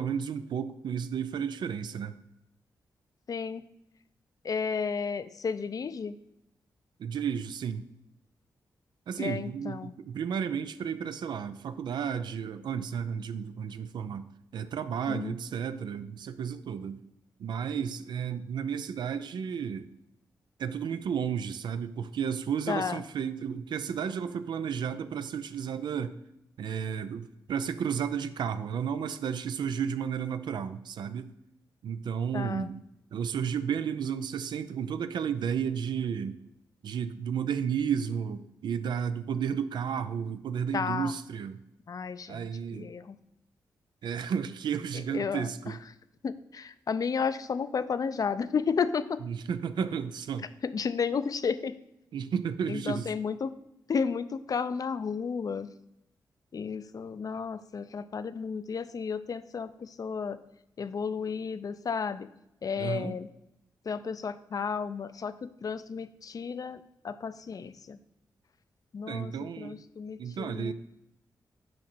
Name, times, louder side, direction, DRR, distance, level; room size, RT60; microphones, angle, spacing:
voice 1, 0.0-2.1 7.0-7.9 9.1-14.3 14.5-17.0 17.4-19.9 20.6-26.2 26.6-31.3 31.8-32.8 33.1-36.4 36.8-41.6 42.3-42.9 44.0-45.8 49.2-50.5 52.1-53.1 62.8-63.2 69.1-69.8 70.2-70.7, right 7 dB, 75° right, 11 dB, 0.5 m, -32 dB
voice 2, 3.3-3.6 4.4-6.1 9.2-9.9 15.1-15.4 22.7-23.0 32.3-32.7 40.7-41.1 41.9-43.1 45.1-45.5 46.2-49.2 50.6-51.7 52.7-53.5 53.9-55.7 56.5-60.4 60.8-62.3 62.6-63.3 63.9-65.3 65.6-68.0 68.9-69.3 69.6-70.7, left 6 dB, 50° left, 13 dB, 0.5 m, -32 dB
6.4 x 4.9 x 4.4 m, 0.82 s
cardioid pair, 65°, 8 cm